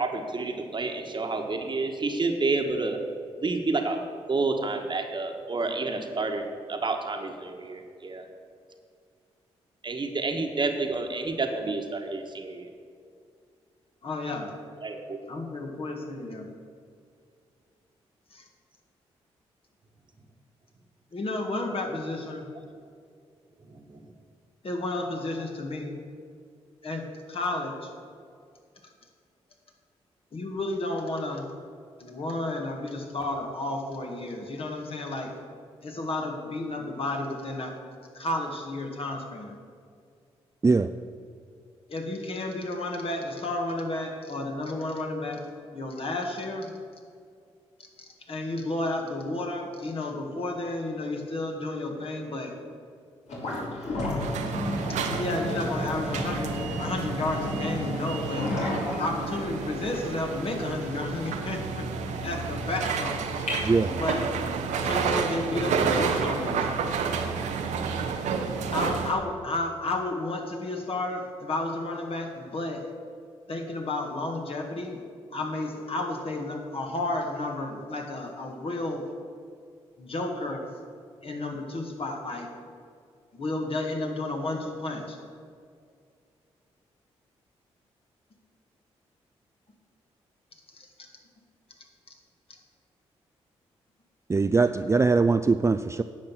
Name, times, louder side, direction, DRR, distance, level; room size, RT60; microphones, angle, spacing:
voice 1, 0.0-3.0 3.4-4.0 4.3-8.2 9.8-12.7 14.8-15.2 23.7-24.1, right 3 dB, 40° right, 4 dB, 1.4 m, -29 dB
voice 2, 14.0-14.5 15.3-16.5 18.3-18.4 21.1-22.5 24.6-26.0 26.8-27.9 30.3-31.4 32.0-35.3 35.8-37.7 38.1-39.5 41.9-45.4 45.7-46.7 48.3-52.6 54.9-58.6 59.0-63.6 64.0-64.2 64.8-66.7 68.7-72.8 73.5-75.0 75.3-79.0 80.0-80.6 81.2-82.5 83.3-85.2 90.7-91.1, left 2 dB, 50° left, 2 dB, 2.0 m, -32 dB
sound 1, 53.3-64.3, left 1 dB, 70° left, 3.1 m, -33 dB
sound 2, 54.2-69.1, right 5 dB, 80° right, 0.9 m, -30 dB
voice 3, 63.6-64.0 94.3-96.0, right 4 dB, 25° right, 9 dB, 0.4 m, -22 dB
10.0 x 5.8 x 7.4 m, 2.2 s
supercardioid pair, 50°, 12 cm